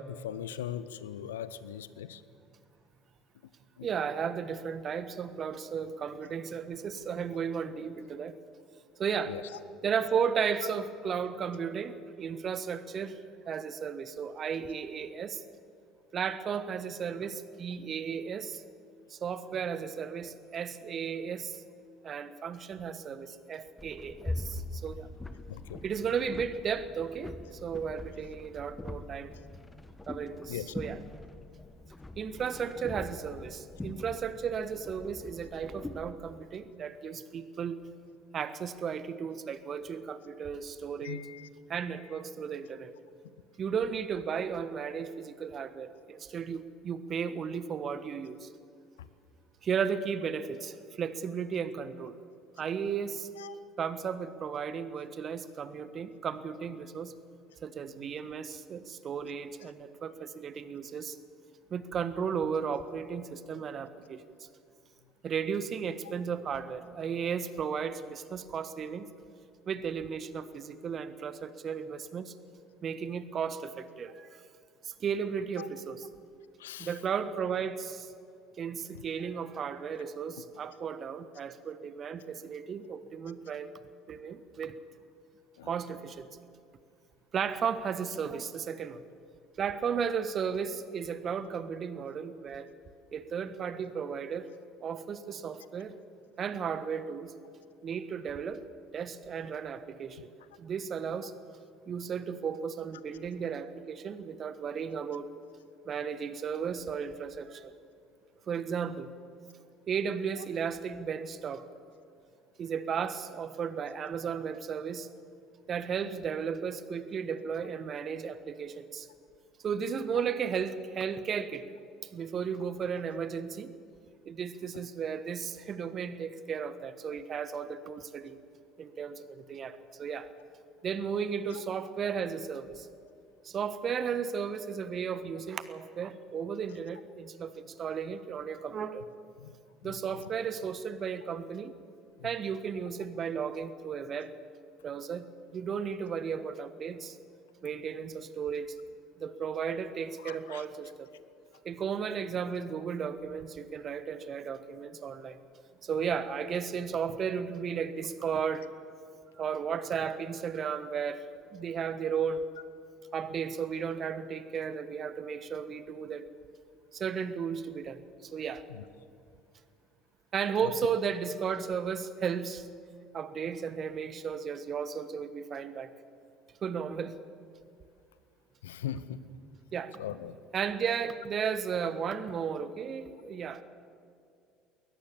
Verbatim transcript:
information to add to this place? Yeah, I have the different types of cloud ser- computing services. So I'm going on deep into that. So yeah, Yes. there are four types of cloud computing: infrastructure as a service, so IaaS; platform as a service, PaaS; software as a service, SaaS; and function as service, FaaS. So yeah, it is going to be a bit depth. Okay, so I'll be taking it out more time covering this. Yes. So yeah. Infrastructure as a service. Infrastructure as a service is a type of cloud computing that gives people access to I T tools like virtual computers, storage, and networks through the internet. You don't need to buy or manage physical hardware. Instead, you, you pay only for what you use. Here are the key benefits: flexibility and control. IaaS comes up with providing virtualized commuting, computing resource such as V M S, storage, and network facilitating users with control over operating system and applications. Reducing expense of hardware. IaaS provides business cost savings with elimination of physical and infrastructure investments, making it cost effective. Scalability of resource. The cloud provides in scaling of hardware resource up or down as per demand, facilitating optimal prime premium with cost efficiency. Platform as a service, the second one. Platform as a service is a cloud computing model where a third party provider offers the software and hardware tools need to develop, test, and run application. This allows user to focus on building their application without worrying about managing servers or infrastructure. For example, A W S Elastic Benchtop is a pass offered by Amazon Web Service that helps developers quickly deploy and manage applications. So this is more like a health healthcare kit. Before you go for an emergency, it is this is where this domain takes care of that. So it has all the tools ready in terms of anything happens. So yeah. Then moving into software as a service. Software as a service is a way of using software over the internet instead of installing it on your computer. The software is hosted by a company and you can use it by logging through a web browser. You don't need to worry about updates, maintenance, or storage. The provider takes care of all systems. A common example is Google Documents. You can write and share documents online. So yeah, I guess in software it would be like Discord or WhatsApp, Instagram, where they have their own updates. So we don't have to take care that we have to make sure we do that certain tools to be done. So yeah, and hope Okay. so that Discord servers helps updates and they make sure yours, yours also will be fine back to normal. Yeah, So, and there there's uh, one more. Okay, yeah.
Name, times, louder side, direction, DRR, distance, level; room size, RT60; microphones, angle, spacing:
voice 1, 0.0-2.2 3.8-3.9 9.3-9.4 25.5-25.8 30.5-30.7 41.0-41.5 49.0-49.1 53.4-53.6 75.6-75.7 76.6-76.9 85.6-85.7 139.4-139.5 139.8-140.0 142.2-142.3 150.2-150.6 168.7-168.8 178.6-179.2 180.0-180.4, left 10 dB, 75° left, 15 dB, 0.8 m, -40 dB
voice 2, 3.8-8.4 9.0-9.3 9.8-13.2 13.4-15.4 16.1-18.6 19.1-21.6 22.0-25.1 25.8-29.3 30.1-31.0 32.2-37.8 38.3-41.3 41.7-42.9 43.6-48.5 49.6-52.1 52.6-53.3 53.8-57.1 57.6-61.2 61.7-64.5 65.2-69.1 69.7-72.3 72.8-74.4 74.8-76.1 76.8-78.1 78.6-83.7 84.1-84.7 85.6-86.3 87.3-89.0 89.6-92.7 93.1-94.5 94.8-96.0 96.4-97.3 97.8-98.6 98.9-100.3 100.6-101.3 101.9-105.3 105.8-107.7 108.5-109.1 109.9-111.7 112.6-115.1 115.7-119.1 119.6-121.8 122.0-123.7 124.3-128.4 128.8-130.3 130.8-132.9 133.4-139.0 139.8-141.7 142.2-144.3 144.8-147.2 147.6-148.7 149.2-151.1 151.6-155.4 155.8-158.7 159.4-162.4 163.1-166.3 166.9-168.7 170.3-172.7 173.1-175.9 176.6-177.2 179.7-180.0 180.5-183.6, right 7 dB, 40° right, 13 dB, 1.3 m, -34 dB
sound 1, 23.8-36.1, left 2 dB, 15° left, 1.6 m, -42 dB
21.5 x 19.0 x 7.1 m, 2.4 s
figure-of-eight pair, 60°, 0 cm